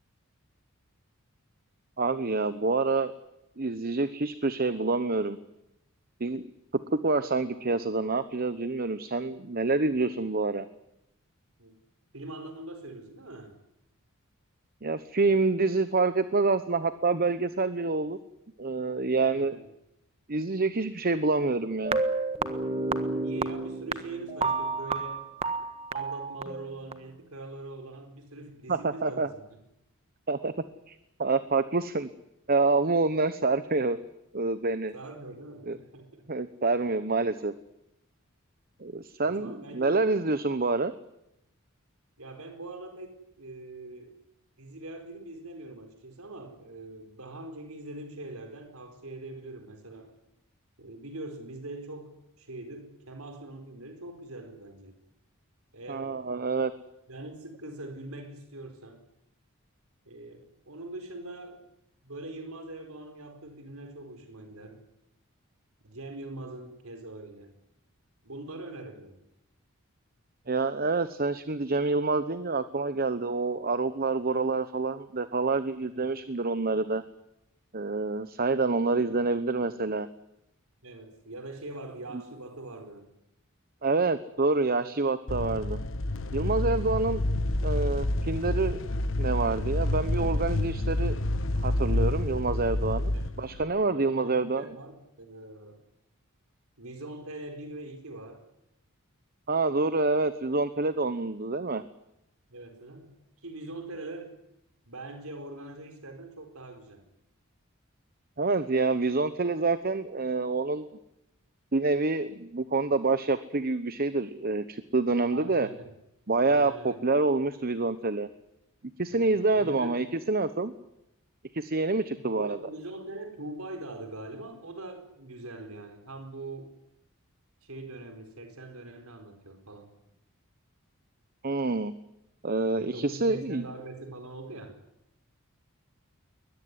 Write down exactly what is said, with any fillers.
Abi ya bu ara izleyecek hiçbir şey bulamıyorum. Bir kıtlık var sanki piyasada. Ne yapacağız bilmiyorum. Sen neler izliyorsun bu ara? Film anlamında söylüyorsun değil mi? Ya film, dizi fark etmez aslında. Hatta belgesel bile olur. Ee, yani izleyecek hiçbir şey bulamıyorum ya. Niye ya? Bir sürü şeyimiz var işte böyle aldatmaları olan, entrikaları olan bir sürü dizimiz var aslında. Ha, haklısın. Ya, ama onlar sarmıyor e, beni. Sarmıyor değil mi? E, Sarmıyor maalesef. E, O Sen zaman neler bence izliyorsun bu ara? ya ben bu arada pek e, dizi veya film izlemiyorum açıkçası ama e, daha önceki izlediğim şeylerden tavsiye edebilirim. Mesela e, biliyorsun bizde çok şeydir. Kemal Sunal'ın filmleri çok güzeldir bence. Eğer Ha, evet. canın sıkkınsa, gülmek istiyorsan. Ee, onun dışında böyle Yılmaz Erdoğan'ın yaptığı filmler çok hoşuma gider. Cem Yılmaz'ın keza öyle. Bunları önerebilirim. Ya evet, sen şimdi Cem Yılmaz deyince aklıma geldi. O Aroglar, Goralar falan defalarca izlemişimdir onları da. Ee, sahiden onları izlenebilir mesela. Evet. Ya da şey vardı, Yahşi Batı vardı. Evet, doğru, Yaşı da vardı. Yılmaz Erdoğan'ın e, filmleri ne vardı ya? Ben bir organize işleri hatırlıyorum Yılmaz Erdoğan'ın. Başka ne vardı Yılmaz Erdoğan? Organize var. Ee, Vizontele bir ve iki var. Ha doğru, evet, Vizontele de onundu değil mi? Evet. Hı. Ki Vizontele'ler bence organize işlerden çok daha güzel. Evet ya, Vizontele zaten e, onun bir nevi bu konuda başyapıtı gibi bir şeydir. E, çıktığı dönemde Aynen de öyle. bayağı Aynen öyle. popüler olmuştu Vizontele. İkisini Evet. izlemedim ama Bizde ikisi nasıl? İkisi yeni mi çıktı bu arada? Vizontele Tuğba'ydı adı galiba. O da güzeldi yani. Tam bu şey dönemini, seksen dönemini anlatıyor falan. Hmm. E, ikisi bin dokuz yüz seksen darbesi falan oldu ya.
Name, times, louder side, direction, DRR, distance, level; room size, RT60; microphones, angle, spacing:
voice 1, 2.0-3.1 3.6-5.4 6.2-6.4 6.9-10.7 14.8-18.2 18.6-19.6 20.3-22.0 28.7-29.3 30.3-30.5 30.9-32.1 32.5-34.0 34.3-34.9 35.7-35.8 36.3-37.5 38.8-40.9 55.9-56.7 70.5-77.0 77.7-80.1 83.8-85.8 86.3-87.2 87.6-88.8 89.2-91.2 91.6-93.1 93.4-94.8 99.5-101.8 108.4-110.9 111.7-115.7 116.3-118.3 119.0-120.7 121.5-122.6 131.4-131.9 132.4-133.7, right 3 dB, 45° right, 12 dB, 1.0 m, -27 dB
voice 2, 12.1-13.6 19.2-19.7 23.2-25.2 25.9-29.6 34.9-36.3 39.2-40.0 42.2-44.2 44.6-50.1 50.8-54.9 55.7-56.3 57.1-59.0 60.1-61.7 62.0-64.8 65.8-67.5 68.2-69.2 75.9-76.1 80.8-83.1 93.1-93.4 93.8-95.8 96.8-98.4 102.5-103.2 103.4-104.4 104.9-107.0 115.3-115.9 116.5-117.0 119.1-120.1 122.3-126.8 127.6-129.9 132.7-134.7, right 2 dB, 85° right, 6 dB, 4.5 m, -42 dB
sound 1, 21.8-26.9, right 3 dB, 30° right, 1.4 m, -31 dB
sound 2, 85.3-93.6, left 1 dB, 60° left, 1.3 m, -28 dB
21.5 x 21.5 x 9.7 m, 0.83 s
head